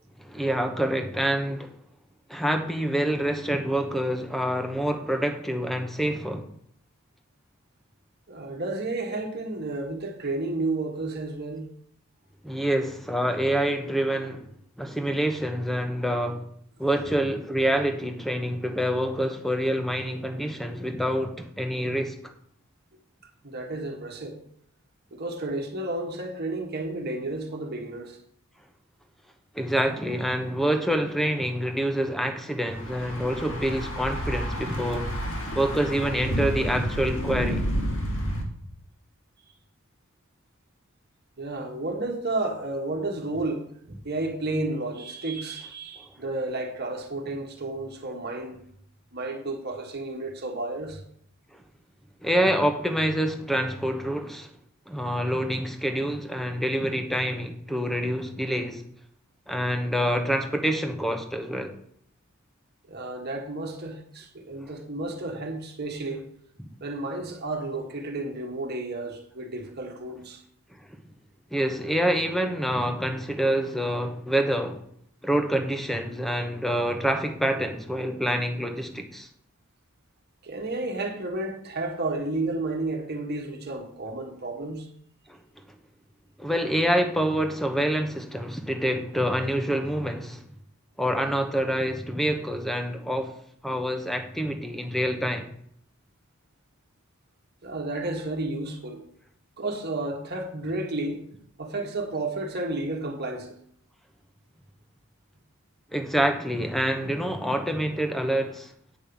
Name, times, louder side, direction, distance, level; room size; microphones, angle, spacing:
voice 1, 0.2-1.7 2.3-6.5 12.4-14.5 14.8-16.4 16.8-22.2 29.5-35.1 35.5-37.6 52.2-54.5 54.9-58.8 59.5-61.7 66.6-66.7 71.5-74.8 75.2-79.3 85.3-85.4 86.4-90.4 91.0-93.3 93.6-95.5 105.9-108.7, equal, ahead, 0.9 m, -26 dB
voice 2, 8.3-11.7 23.4-24.4 25.1-28.2 41.4-48.6 49.1-51.0 62.9-66.3 66.8-70.4 80.4-84.9 97.6-99.0 99.6-101.2 101.6-103.5, right 2 dB, 50° right, 1.5 m, -32 dB
Thunder / Bicycle, 32.7-38.4, equal, 60° left, 2.2 m, -30 dB
9.2 x 5.4 x 7.0 m
head